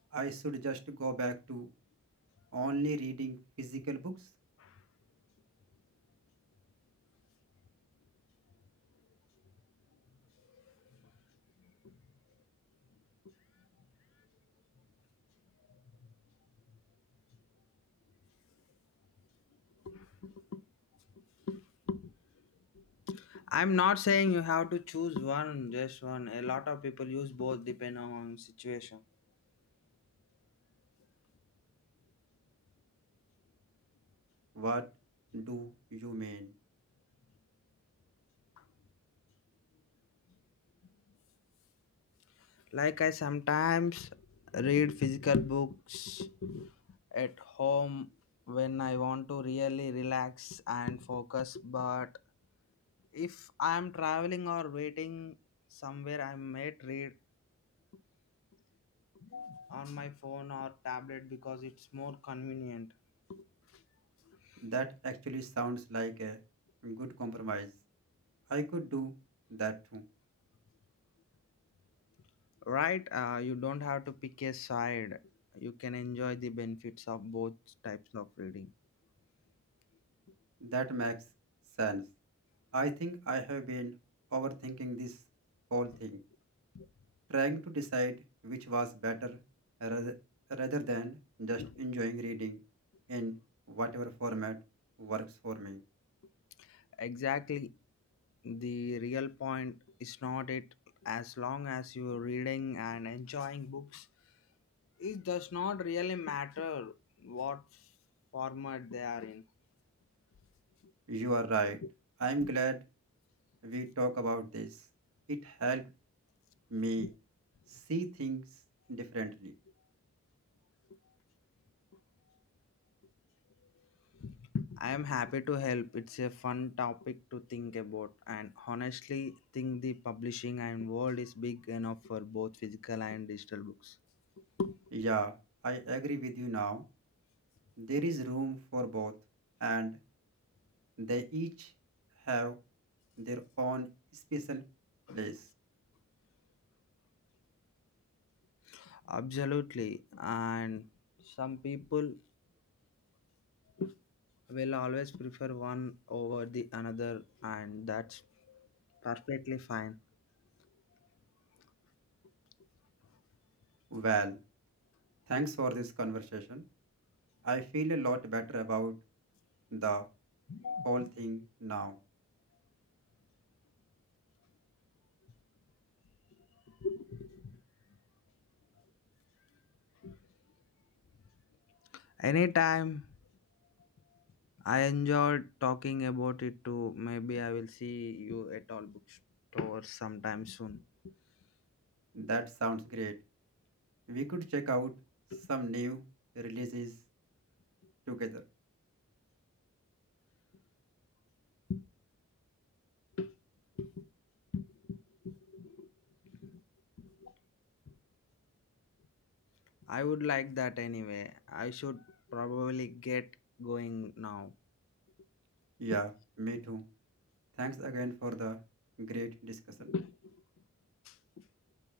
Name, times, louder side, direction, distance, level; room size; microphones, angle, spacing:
voice 1, 0.1-1.7 2.5-4.1 34.5-34.8 35.3-36.5 64.6-66.4 66.8-67.7 68.5-69.1 69.5-70.0 80.6-81.2 81.8-82.0 82.7-83.9 84.3-85.1 85.7-86.2 87.3-88.2 88.4-89.4 89.8-90.1 90.5-92.6 93.1-93.3 93.7-94.6 95.0-95.8 111.1-111.8 112.2-112.8 113.6-114.7 115.3-115.8 116.7-117.1 117.9-118.4 118.9-119.5 134.9-135.3 135.6-136.8 137.8-139.1 139.6-139.9 141.0-141.7 142.2-142.6 143.2-143.9 144.3-144.6 145.1-145.4 163.9-164.4 165.3-166.6 167.4-168.9 169.7-170.1 170.8-171.9 192.1-193.1 194.1-194.9 195.5-196.0 196.3-196.9 198.1-198.4 215.8-216.1 216.4-216.8 217.6-218.6 219.0-219.9, right 2 dB, 85° right, 1.1 m, -35 dB
voice 2, 19.9-20.6 21.5-22.1 22.8-29.0 42.7-44.2 44.5-46.7 47.1-48.1 48.5-52.1 53.1-55.3 55.7-57.1 59.2-62.9 63.3-63.5 72.7-75.2 75.5-77.5 77.8-78.7 86.7-86.9 91.6-91.7 96.7-97.7 98.4-99.8 100.0-100.7 101.0-104.1 105.0-106.9 107.2-107.6 108.3-109.4 111.8-111.9 117.0-117.1 124.2-133.9 134.6-134.8 145.1-145.2 148.7-150.8 151.2-152.2 153.8-153.9 154.5-158.2 158.5-158.7 159.0-159.9 170.5-171.1 176.8-177.6 180.0-180.2 181.9-183.1 184.6-189.2 189.5-191.1 195.3-195.5 201.7-201.8 203.2-203.3 203.8-204.1 204.5-205.9 206.4-206.6 207.0-207.3 209.9-212.0 212.3-213.3 213.6-214.5 215.9-216.0 219.9-220.4 221.1-221.2, left 6 dB, 70° left, 0.4 m, -35 dB
5.4 x 4.6 x 5.7 m
head